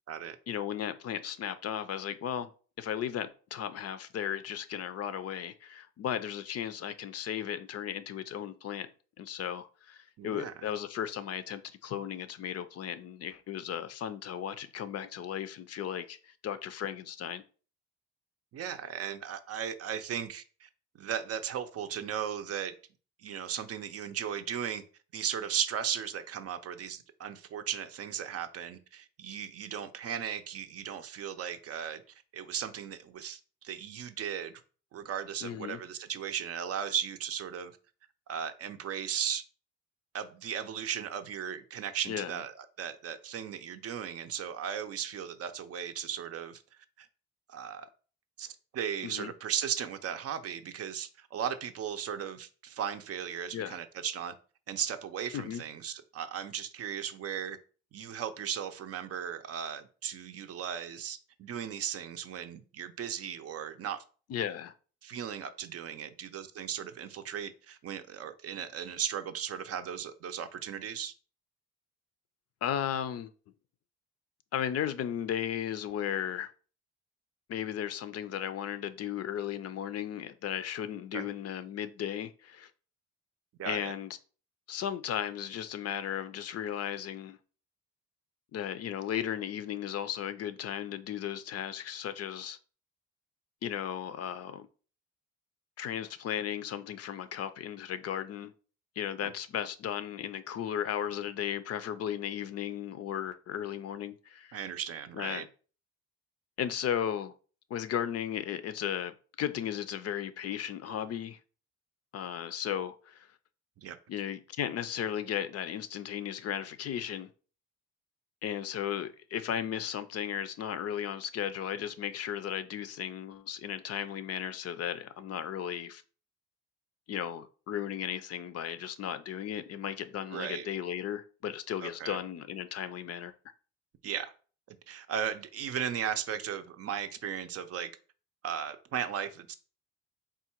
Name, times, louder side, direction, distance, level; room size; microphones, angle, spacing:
voice 1, 0.5-2.5 2.8-8.9 9.2-17.4 35.4-35.8 42.1-42.4 49.0-49.3 53.5-53.8 55.3-55.6 64.3-64.7 72.6-73.3 74.5-76.5 77.5-82.7 83.7-84.2 84.7-87.4 88.5-92.6 93.6-94.7 95.8-98.5 99.0-104.6 105.1-105.5 106.6-107.3 107.7-111.4 112.1-113.3 114.1-117.3 118.4-126.0 127.1-133.3, left 9 dB, 55° left, 0.5 m, -35 dB
voice 2, 10.2-10.7 18.5-20.7 21.0-22.7 23.2-24.8 25.1-32.0 32.3-34.6 34.9-37.8 38.3-39.4 40.1-46.6 47.0-47.1 47.5-47.9 48.4-48.5 48.7-54.3 54.7-57.6 57.9-64.0 65.0-71.1 81.1-81.3 83.6-83.9 99.2-99.3 104.5-105.5 113.8-114.0 130.3-130.7 131.8-132.2 134.0-134.3 134.7-137.9 138.4-139.5, right 8 dB, 55° right, 0.5 m, -36 dB
3.7 x 2.3 x 4.4 m
cardioid pair, 90°, 30 cm